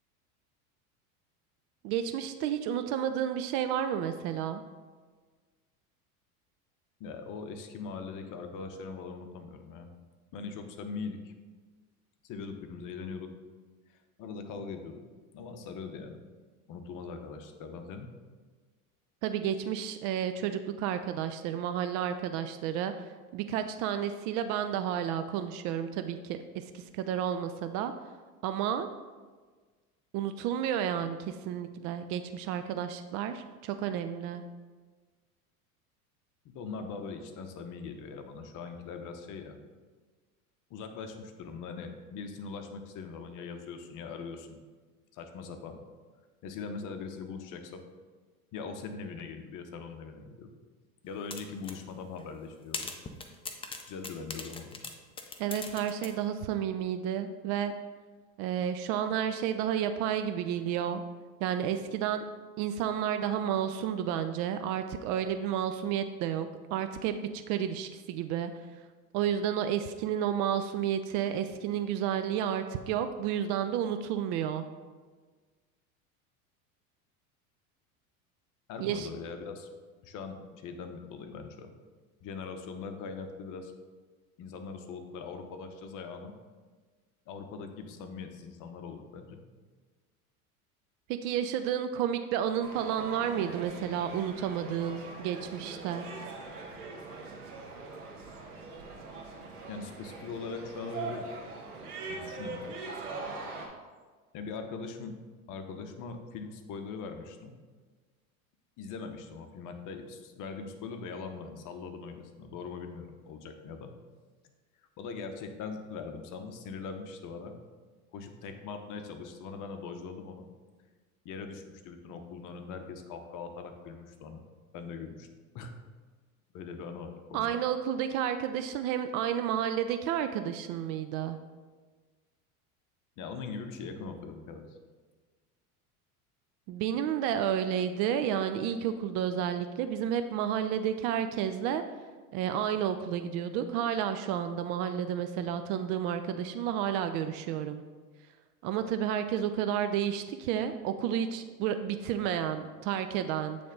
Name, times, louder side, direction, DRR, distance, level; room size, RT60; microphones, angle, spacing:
voice 1, 1.8-4.6 19.2-22.9 23.3-26.4 26.7-27.9 28.4-28.9 30.1-34.4 55.4-57.7 58.4-61.0 61.4-62.2 62.6-68.5 69.1-74.6 78.8-79.1 91.1-96.1 127.3-131.4 136.7-141.8 142.3-147.8 148.6-153.6, right 9 dB, 45° right, 9 dB, 0.4 m, -31 dB
voice 2, 7.0-9.9 10.3-11.3 12.2-13.3 13.9-15.0 15.3-16.2 16.7-18.1 36.4-39.6 40.7-44.6 45.1-45.8 46.4-47.8 48.5-50.5 51.0-52.8 53.9-54.8 78.7-79.7 80.0-81.7 82.2-83.7 84.4-86.4 87.3-89.4 99.7-101.2 102.1-102.7 104.3-105.2 105.5-107.5 108.8-113.9 115.0-117.6 118.1-120.5 121.2-124.4 124.7-125.3 125.5-125.7 126.5-127.5 133.2-134.8, left 5 dB, 45° left, 6 dB, 0.9 m, -41 dB
sound 1, 51.3-51.8 52.2-52.3 52.7-56.2, left 4 dB, 15° left, 0.5 m, -40 dB
sound 2, 92.6-103.7, right 3 dB, 80° right, 1.2 m, -42 dB
8.3 x 3.4 x 3.9 m, 1.4 s
hypercardioid pair, 85°, 44 cm